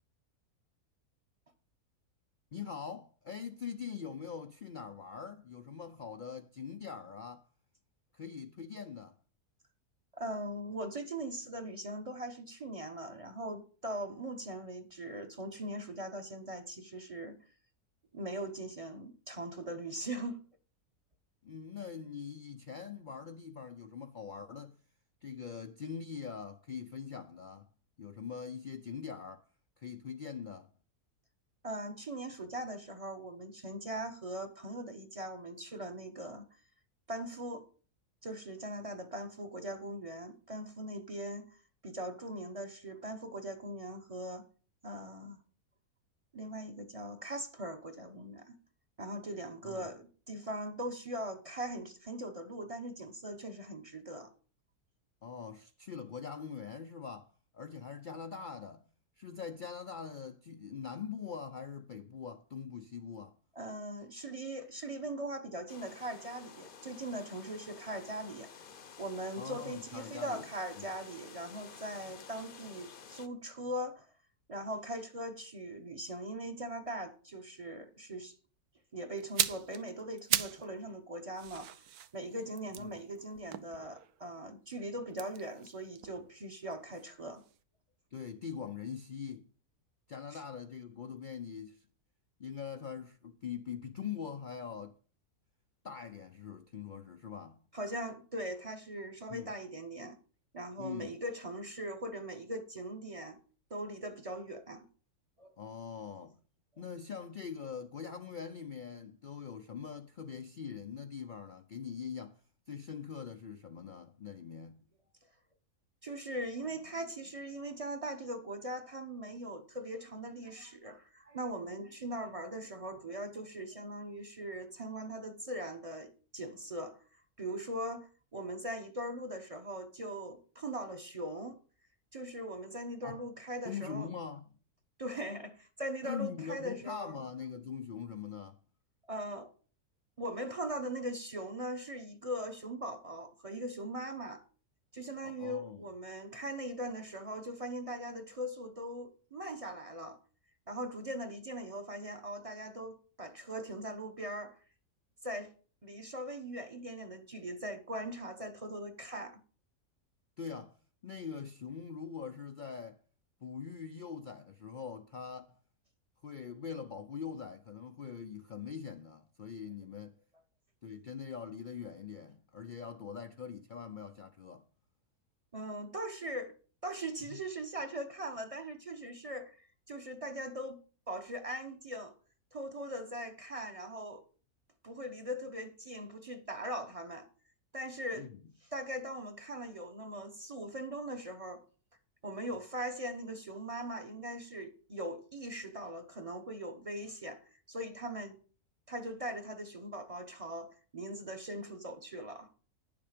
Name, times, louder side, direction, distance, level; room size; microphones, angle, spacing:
voice 1, 2.5-7.5 8.1-9.2 21.4-24.8 25.2-27.7 28.0-29.5 29.8-30.7 49.6-50.0 55.2-58.8 59.2-63.4 69.4-70.5 70.8-70.9 82.8-82.9 88.1-89.5 90.1-91.9 92.4-95.0 95.8-97.6 99.3-99.5 100.8-101.2 105.6-106.4 106.8-112.4 112.7-114.8 133.0-133.2 133.6-134.5 136.0-138.6 145.2-145.9 160.4-163.0 163.4-165.6 166.2-170.2 170.8-174.6 177.3-177.4 188.1-188.4, left 7 dB, 80° left, 0.4 m, -43 dB
voice 2, 10.1-17.4 18.1-20.4 31.6-36.5 37.1-37.7 38.2-41.6 41.8-44.4 44.8-45.4 46.3-48.6 49.0-54.3 63.6-68.5 69.0-74.1 74.5-78.4 78.9-81.9 82.1-87.4 90.3-90.4 97.7-100.2 100.5-103.4 103.7-104.9 105.4-105.5 116.0-127.0 127.4-131.6 132.1-134.1 135.0-137.2 139.1-139.5 140.2-144.4 144.9-150.2 150.7-154.6 155.2-155.5 155.8-159.4 175.5-176.5 176.8-180.8 181.1-182.1 182.5-184.2 184.8-187.3 187.7-188.3 188.7-191.6 192.2-197.4 197.7-198.4 198.9-202.5, right 1 dB, 30° right, 0.7 m, -40 dB
sound 1, 65.7-73.3, left 6 dB, 45° left, 0.7 m, -52 dB
sound 2, 79.2-80.7 81.0-84.3 85.1-87.1 87.4-87.6, right 11 dB, 80° right, 1.2 m, -37 dB
10.0 x 7.1 x 5.0 m
omnidirectional pair, 1.6 m